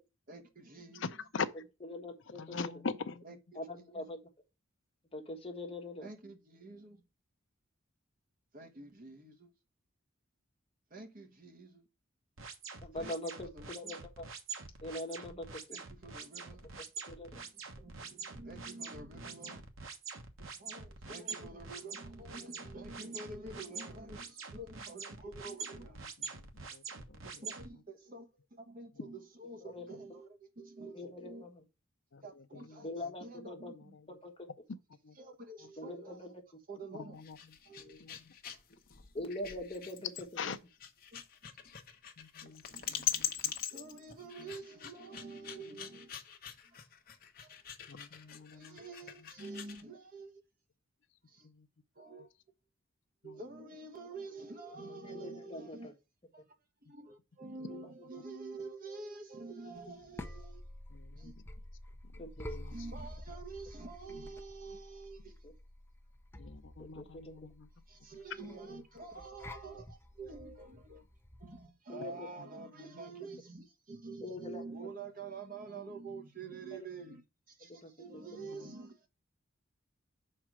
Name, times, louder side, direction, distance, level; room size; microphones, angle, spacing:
voice 1, 0.3-1.1 3.2-3.3 3.8-4.1 6.0-7.0 8.5-9.5 10.9-11.9 13.0-14.0 15.7-16.8 17.3-17.5 17.8-19.7 20.4-26.0 27.2-30.3 30.6-31.5 32.2-32.9 33.2-34.0 35.2-36.3 36.7-37.2 37.7-38.1 39.1-39.2 41.1-41.2 42.4-43.1 43.7-46.1 47.4-47.6 48.3-50.4 51.3-51.5 51.9-52.3 53.2-55.9 56.3-56.4 56.8-60.6 61.2-61.3 62.7-65.3 67.9-71.1 71.4-77.2 77.5-79.1, right 3 dB, 40° right, 1.2 m, -48 dB
voice 2, 0.9-1.5 2.3-3.4 21.1-21.8 26.0-27.8 28.9-29.1 32.1-33.1 33.5-34.2 35.0-35.2 35.6-35.9 36.9-37.6 37.9-38.3 40.4-40.6 42.2-42.6 42.9-43.5 44.4-44.5 47.9-48.8 49.2-49.3 51.4-51.7 53.2-53.4 57.4-57.7 60.9-61.4 62.0-62.1 62.5-62.9 66.4-67.7 72.0-73.0 74.4-74.5 78.3-78.7, left 5 dB, 60° left, 0.6 m, -44 dB
voice 3, 1.8-2.6 3.5-4.2 5.1-6.1 12.8-14.3 14.8-15.8 17.1-17.4 29.6-29.9 30.9-31.6 32.8-33.7 34.1-34.5 35.8-36.4 39.1-40.1 55.0-55.9 57.7-57.9 62.2-62.6 65.4-65.5 66.8-67.4 68.5-68.6 71.9-72.3 74.2-74.9 76.7-76.9 77.7-78.2, left 1 dB, 30° left, 1.3 m, -43 dB
sound 1, 12.4-27.7, right 5 dB, 80° right, 1.2 m, -45 dB
sound 2, 37.1-49.8, left 10 dB, 45° left, 1.0 m, -42 dB
sound 3, 59.8-71.7, left 1 dB, 10° left, 0.6 m, -49 dB
5.9 x 4.4 x 6.1 m
head